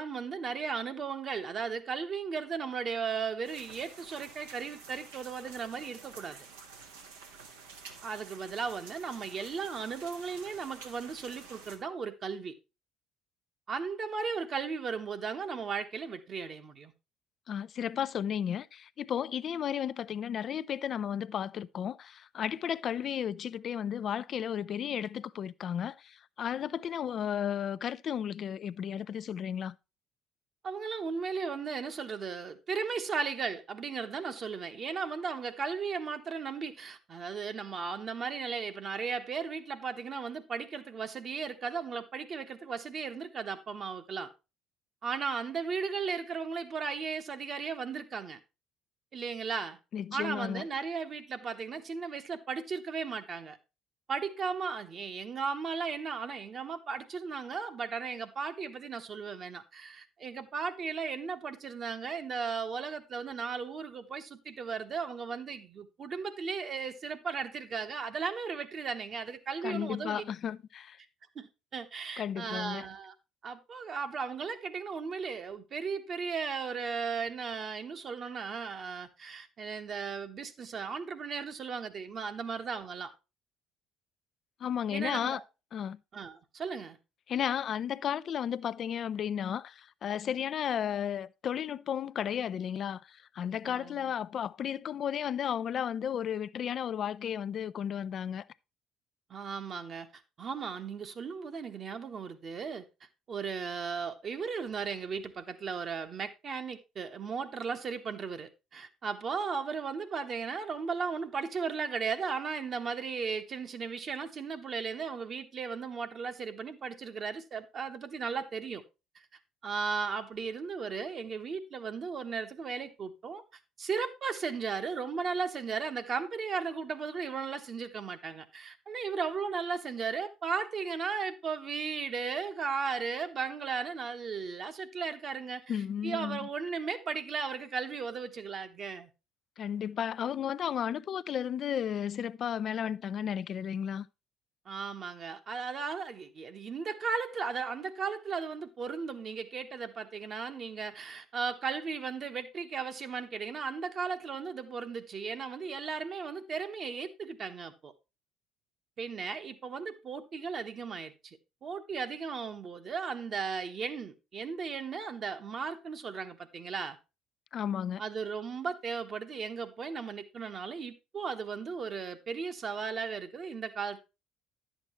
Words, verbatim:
வந்து நெறைய அனுபவங்கள். அதாவது கல்விங்கிறது நம்மளுடைய வெறும் ஏட்டு சுரைக்காய் கறி கறிக்கு உதவாதுங்கிற மாரி இருக்கக்கூடாது. அதுக்கு பதிலா வந்து நம்ம எல்லா அனுபவங்களையுமே நமக்கு வந்து சொல்லிக் குடுக்குறது தான் ஒரு கல்வி. அந்த மாரி ஒரு கல்வி வரும்போது தாங்க நம்ம வாழ்க்கையில வெற்றி அடைய முடியும். ஆ சிறப்பா சொன்னீங்க. இப்போ இதே மாரி வந்து பார்த்தீங்கன்னா, நெறைய பேத்த நம்ம வந்து பார்த்துருக்கோம். அடிப்படை கல்விய வச்சுக்கிட்டே வந்து வாழ்க்கையில ஒரு பெரிய இடத்துக்கு போயிருக்காங்க. அத பத்தின அ கருத்து உங்களுக்கு எப்படி? அத பத்தி சொல்றீங்களா? அவங்கலாம் உண்மையிலேயே வந்து என்ன சொல்றது? திறமைசாலிகள் அப்படிங்கிறது தான் நான் சொல்லுவேன். ஏன்னா வந்து அவங்க கல்விய மாத்திரம் நம்பி அதாவது நம்ம அந்த மாரி நிலையில இப்ப நெறைய பேர் வீட்ல பார்த்தீங்கன்னா வந்து படிக்கிறதுக்கு வசதியே இருக்காது. அவங்கள படிக்க வைக்கிறதுக்கு வசதியே இருந்திருக்காது அப்பா, அம்மாவுக்கெல்லாம். ஆனா அந்த வீடுகள்ல இருக்கிறவங்களும் இப்போ ஒரு ஐஏஎஸ் அதிகாரியா வந்திருக்காங்க. இல்லைங்களா? ஆனா வந்து நிச்சயமாங்க. நெறைய வீட்ல பார்த்தீங்கன்னா, சின்ன வயசுல படிச்சிருக்கவே மாட்டாங்க. படிக்காம எ எங்க அம்மாலாம் என்ன ஆனா எங்க அம்மா படிச்சிருந்தாங்க. பட் ஆனா எங்க பாட்டிய பத்தி நான் சொல்லுவேன் வேணா. எங்க பாட்டியெல்லாம் என்ன படிச்சிருந்தாங்க, இந்த உலகத்துல வந்து நாலு ஊருக்கு போய் சுத்திட்டு வருது. அவங்க வந்து கு குடும்பத்திலேயே அ சிறப்பா நடத்தியிருக்காங்க. அதெல்லாமே ஒரு வெற்றி தானேங்க. அதுக்கு கல்வி ஒண்ணும் கண்டிப்பா. உதவலையே. ஆ கண்டிப்பாங்க. அப்போ அப்புறம் அவங்கலாம் கேட்டீங்கன்னா, உண்மையிலே பெரிய பெரிய ஒரு என்ன இன்னும் சொல்லணும்னா, அ இந்த பிசினஸ் ஆன்டர்பிரினியர்ன்னு சொல்லுவாங்க தெரியுமா? அந்த மாரி தான் அவங்கலாம். ஆமாங்க. ஏன்னா ஏன்னா நம்ம ஆ. ஆ சொல்லுங்க. ஏன்னா, அந்த காலத்துல வந்து பார்த்தீங்க அப்டின்னா, அ சரியான அஹ், தொழில்நுட்பமும் கிடையாது இல்லைங்களா? அந்த காலத்துல ஆ. அப்ப அப்படி இருக்கும்போதே வந்து அவங்கலாம் வந்து ஒரு வெற்றியான ஒரு வாழ்க்கைய வந்து கொண்டு வந்தாங்க. ஆமாங்க. ஆமா. நீங்க சொல்லும்போது தான் எனக்கு ஞாபகம் வருது. ஒரு இவரு இருந்தாரு எங்க வீட்டு பக்கத்துல ஒரு மெக்கானிக் மோட்டர்லாம் சரி பண்றவரு. அப்போ அவரு வந்து பார்த்தீங்கன்னா, ரொம்பலாம் ஒண்ணும் படிச்சவர்லாம் கிடையாது. ஆனா இந்த மாதிரி சின்ன சின்ன விஷயம்லாம் சின்ன புள்ளையிலேருந்து அவங்க வீட்லயே வந்து மோட்டர்லாம் சரி பண்ணி படிச்சிருக்கிறாரு. செ அத பத்தி நல்லா தெரியும். ஆ அப்படி இருந்தவரு, எங்க வீட்ல வந்து ஒரு நேரத்துக்கு வேலைக்கு கூப்பிட்டோம். சிறப்பா செஞ்சாரு. ரொம்ப நல்லா செஞ்சாரு. அந்த கம்பெனிக்காரன கூப்பிட்டபோது கூட இவ்வளோ நல்லா செஞ்சிருக்க மாட்டாங்க. ஆனா, இவரு அவ்வளோ நல்லா செஞ்சாரு. பார்த்தீங்கன்னா, இப்போ வீடு, காரு, பங்களான்னு நல்லா செட்டில் ஆயிருக்காருங்க. ஐயோ! அவர் ம். ஒண்ணுமே படிக்கல. அவருக்கு கல்வி உதவுச்சுங்களாங்க. கண்டிப்பா. அவங்க வந்து அவங்க அனுபவத்துல இருந்து சிறப்பா மேல வந்துட்டாங்கன்னு நெனைக்கிறேன் இல்லைங்களா? ஆமாங்க. அது அதாவது அது அது இந்த காலத்துல அது அந்த காலத்துல அது வந்து பொருந்தும். நீங்க கேட்டத பார்த்தீங்கன்னா, நீங்க அ கல்வி வந்து வெற்றிக்கு அவசியமான்னு கேட்டீங்கன்னா, அந்த காலத்துல வந்து அது பொருந்துச்சு. ஏன்னா வந்து எல்லாருமே வந்து திறமைய ஏத்துக்கிட்டாங்க அப்போ. பின்ன இப்ப வந்து போட்டிகள் அதிகமாயிருச்சு. போட்டி அதிகமாகும்போது, அந்த எண் எந்த எண்ணு? அந்த மார்க்ன்னு சொல்றாங்க பார்த்தீங்களா? ஆமாங்க. அது ரொம்ப தேவைப்படுது. எங்க போய் நம்ம நிக்கணும்னாலும், இப்போ அது வந்து ஒரு பெரிய சவாலாக இருக்குது இந்த காலத்துல.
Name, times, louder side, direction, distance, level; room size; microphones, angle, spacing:
voice 1, 0.0-6.4 8.0-12.5 13.7-16.9 30.6-44.3 45.0-48.4 49.1-49.8 50.1-53.6 54.1-70.2 71.3-73.1 73.4-83.1 84.9-85.4 86.1-87.0 93.6-94.1 99.3-100.1 100.4-102.9 103.3-118.8 119.6-123.4 123.8-135.8 136.0-139.1 144.6-157.9 159.0-167.0 168.0-174.0, right 5 dB, 45° right, 1.1 m, -36 dB
sound 1, 3.4-11.8, right 5 dB, 90° right, 1.2 m, -50 dB
voice 2, 17.5-29.7 49.9-50.6 69.6-71.0 72.2-72.9 84.6-85.4 85.7-86.0 87.3-98.5 135.7-136.4 139.6-144.1 167.5-168.0, left 9 dB, 55° left, 0.4 m, -34 dB
10.5 x 7.7 x 3.1 m
hypercardioid pair, 60°, 0 cm